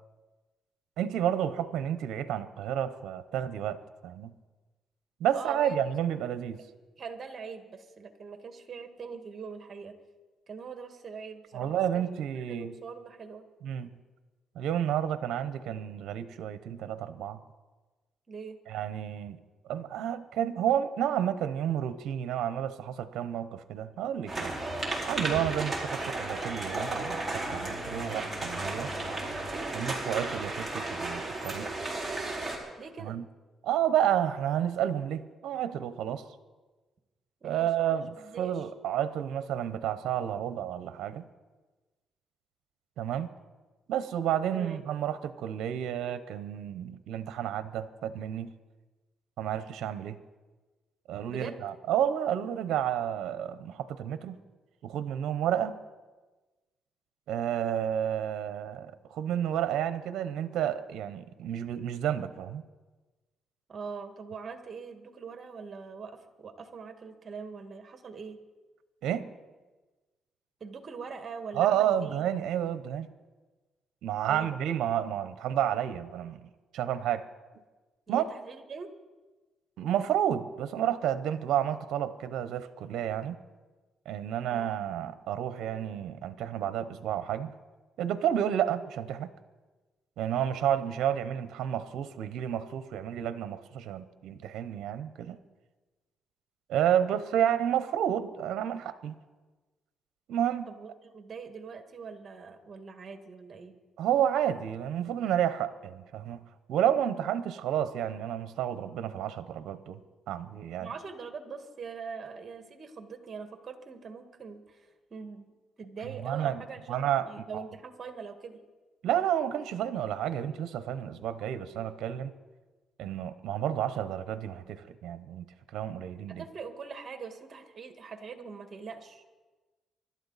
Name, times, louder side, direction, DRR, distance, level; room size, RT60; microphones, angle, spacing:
voice 1, 1.0-4.3 5.2-6.6 11.5-12.7 13.6-13.9 14.6-17.4 18.7-19.4 19.7-24.5 25.1-28.9 29.7-31.7 33.0-33.2 33.6-36.2 37.4-41.2 43.0-43.3 43.9-48.5 49.4-50.2 51.1-54.4 54.8-55.8 57.3-62.6 69.0-69.3 71.6-73.1 74.0-76.4 76.7-77.3 78.1-78.2 79.8-83.4 84.1-87.5 88.0-89.3 90.2-95.4 96.7-99.1 100.3-100.7 104.0-106.4 106.7-110.0 110.3-110.9 116.2-116.6 116.9-117.6 119.0-122.3 123.0-125.5 125.7-126.4, right 10 dB, 80° right, 12 dB, 0.8 m, -30 dB
voice 2, 5.3-5.8 7.0-10.0 10.5-12.0 12.3-13.4 18.3-18.6 25.3-25.5 32.8-33.2 37.4-38.7 44.5-44.8 51.3-51.6 63.7-68.4 70.6-72.3 74.3-74.6 78.1-78.9 84.5-84.7 100.7-103.7 110.8-115.5 115.8-118.6 126.3-129.2, right 5 dB, 40° right, 7 dB, 1.8 m, -42 dB
sound 1, 24.3-32.6, right 2 dB, 5° right, 4.3 m, -34 dB
25.5 x 12.5 x 4.1 m, 1.2 s
cardioid pair, 90°, 0 cm